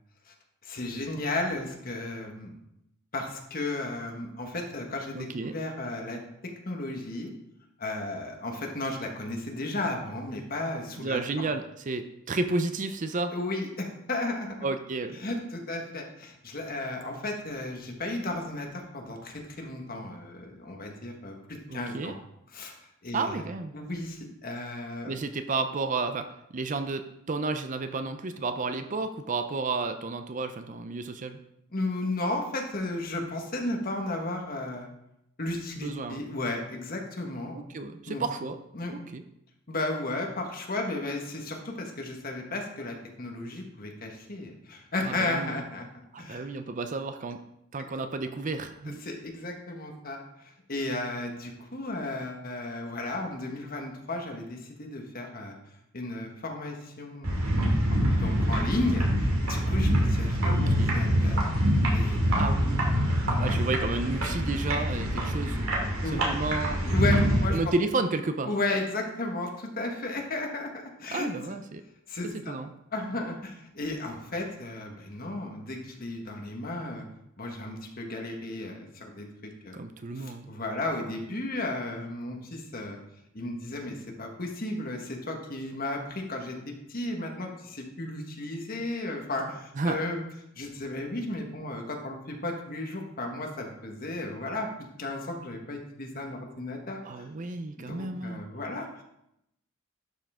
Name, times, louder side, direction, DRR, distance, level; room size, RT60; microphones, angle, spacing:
voice 1, 0.6-2.6 3.1-5.3 5.5-6.2 6.6-7.3 7.8-11.5 13.3-14.7 15.2-22.1 22.5-22.7 23.0-23.4 23.7-25.2 31.7-34.9 35.4-37.5 38.1-38.2 38.7-39.0 39.7-46.5 49.0-55.6 55.9-57.6 58.1-61.4 61.9-62.6 63.3-63.6 66.0-66.2 66.8-67.7 68.4-71.3 72.1-72.5 72.9-77.0 77.4-79.8 80.2-83.0 83.3-90.2 90.5-94.7 95.0-97.3 97.8-99.0, left 2 dB, 40° left, 2 dB, 1.4 m, -34 dB
voice 2, 5.1-5.5 11.0-13.3 14.6-15.2 21.7-22.2 23.1-23.7 25.1-31.4 35.8-36.2 37.5-38.6 39.1-39.2 45.0-45.6 46.1-47.4 47.7-49.0 60.4-61.0 62.3-63.0 63.4-65.7 66.1-66.8 67.5-68.5 71.1-71.8 72.2-72.7 79.7-80.5 89.8-90.0 97.0-98.4, right 3 dB, 35° right, 9 dB, 0.5 m, -32 dB
sound 1, 57.2-67.5, equal, 80° right, 2.5 m, -25 dB
11.5 x 5.6 x 3.6 m, 0.81 s
head